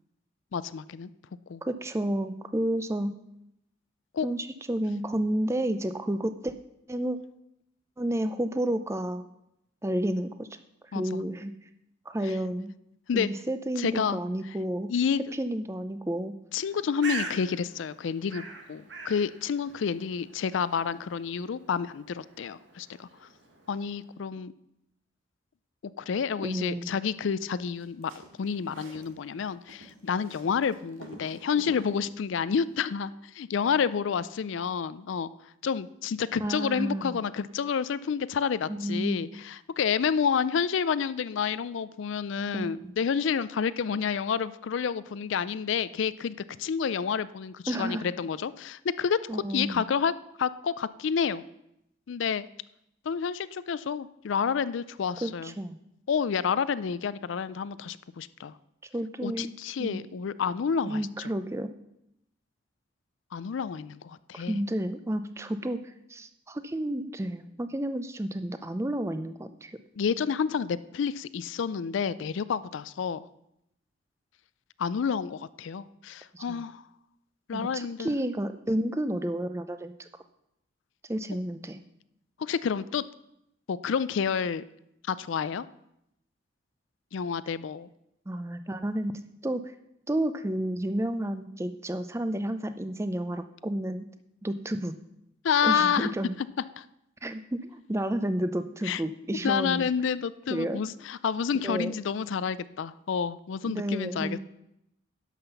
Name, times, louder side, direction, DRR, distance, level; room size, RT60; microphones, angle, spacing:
voice 1, 0.5-1.1 1.5-1.6 4.1-4.3 10.9-11.2 13.1-13.3 13.8-14.2 14.9-15.2 16.5-18.4 18.7-23.1 23.7-24.5 26.0-28.1 28.4-35.3 35.6-50.1 50.4-51.4 52.1-52.5 53.1-55.5 56.1-58.5 59.2-61.0 63.3-64.6 70.0-73.2 74.8-76.8 77.5-78.2 82.4-83.0 83.7-84.6 85.1-85.7 87.1-87.9 95.4-96.1 96.8-96.9 98.8-99.0 99.4-104.4, left 6 dB, 70° left, 17 dB, 0.4 m, -29 dB
voice 2, 1.6-3.1 4.2-6.5 6.9-7.2 8.0-9.3 9.8-10.5 10.9-11.5 12.1-12.7 13.1-14.9 15.3-16.3 26.4-26.9 36.4-37.2 38.7-39.2 42.5-42.9 47.7-48.1 49.3-49.8 55.2-55.8 58.9-59.5 59.8-60.1 60.9-61.7 64.3-69.8 76.3-76.6 77.5-80.1 81.1-81.8 88.3-89.1 89.4-89.6 90.1-94.0 94.4-94.9 95.6-96.3 97.2-99.9 100.5-100.8 101.6-102.0 103.6-104.4, right 1 dB, 15° right, 10 dB, 0.5 m, -31 dB
Bird, 16.6-24.2, right 3 dB, 65° right, 1.6 m, -43 dB
sound 1, 27.6-29.1 29.4-31.9, right 2 dB, 85° right, 2.2 m, -48 dB
11.0 x 5.7 x 6.9 m, 0.82 s
head